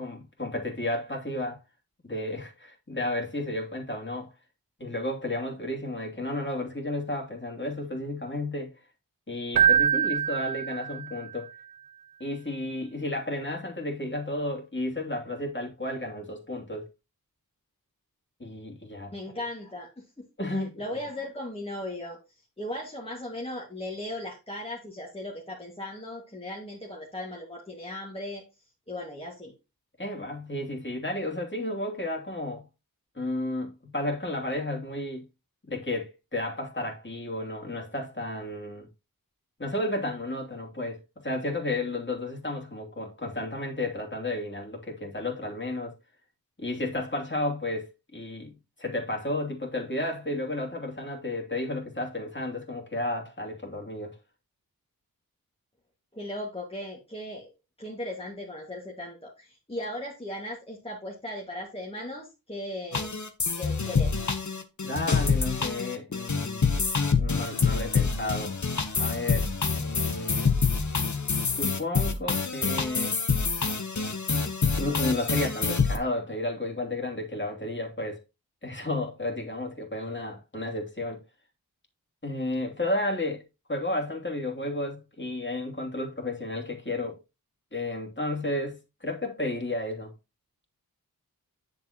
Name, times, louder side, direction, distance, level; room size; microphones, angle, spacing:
voice 1, 0.0-1.6 2.0-4.3 4.8-8.7 9.3-11.5 12.2-16.9 18.4-19.1 20.4-20.7 30.0-32.6 33.1-35.2 35.6-38.9 39.6-45.9 46.6-54.1 64.8-66.8 67.1-68.5 69.0-69.5 69.7-70.5 71.4-73.1 74.8-78.2 78.6-81.2 82.2-83.4 83.7-87.2 87.7-90.1, left 1 dB, 30° left, 2.8 m, -32 dB
Keyboard (musical), 9.5-11.4, right 9 dB, 65° right, 0.5 m, -24 dB
voice 2, 19.1-20.3 20.8-22.2 22.6-28.4 28.9-29.5 56.1-57.5 57.8-63.1 63.6-64.1, left 1 dB, 15° left, 2.0 m, -37 dB
sound 1, 62.9-76.0, left 5 dB, 50° left, 1.2 m, -26 dB
8.8 x 6.8 x 3.0 m
wide cardioid pair, 60°, 37 cm